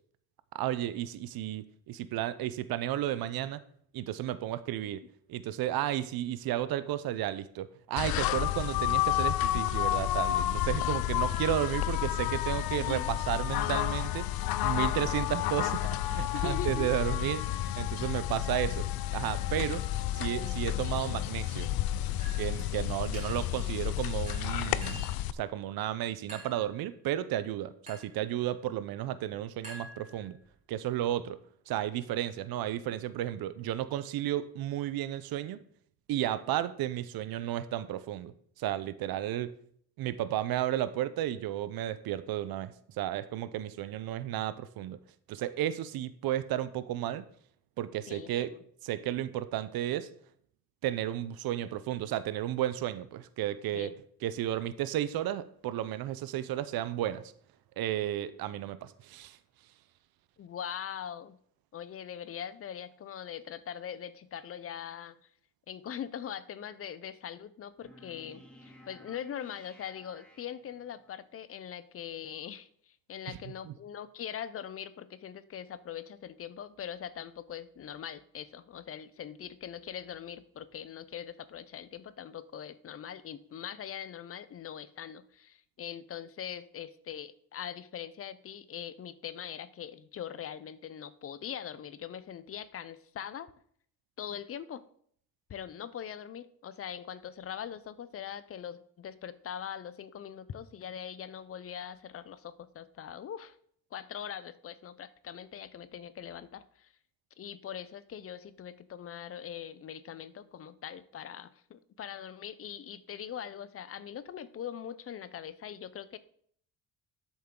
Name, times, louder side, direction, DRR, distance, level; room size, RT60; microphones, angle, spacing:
voice 1, 0.5-3.6 3.9-5.0 5.3-14.3 14.6-18.8 19.1-19.8 20.1-21.7 22.4-25.0 25.3-30.4 30.7-31.4 31.7-35.6 36.1-39.5 40.0-45.0 45.3-47.2 47.8-48.5 48.8-50.1 50.8-53.9 54.2-57.2 57.8-59.4 73.3-73.4 73.6-73.7, right 12 dB, 90° right, 15 dB, 0.7 m, -33 dB
sound 1, 8.0-25.3, left 14 dB, 90° left, 0.5 m, -31 dB
voice 2, 12.7-13.1 16.3-16.9 48.1-48.6 53.7-53.9 60.4-61.4 61.7-65.2 65.7-93.5 94.2-94.8 95.5-103.6 103.9-106.9 107.4-116.2, left 9 dB, 40° left, 15 dB, 0.6 m, -42 dB
Chink clink, 22.2-22.7 23.1-23.6 24.3-25.2 26.3-26.7 27.9-28.2 29.6-30.4, right 1 dB, 20° right, 3.9 m, -48 dB
sound 2, 67.8-71.1, equal, 5° left, 1.7 m, -55 dB
12.5 x 7.1 x 3.8 m, 0.62 s
cardioid pair, 155°, 35 cm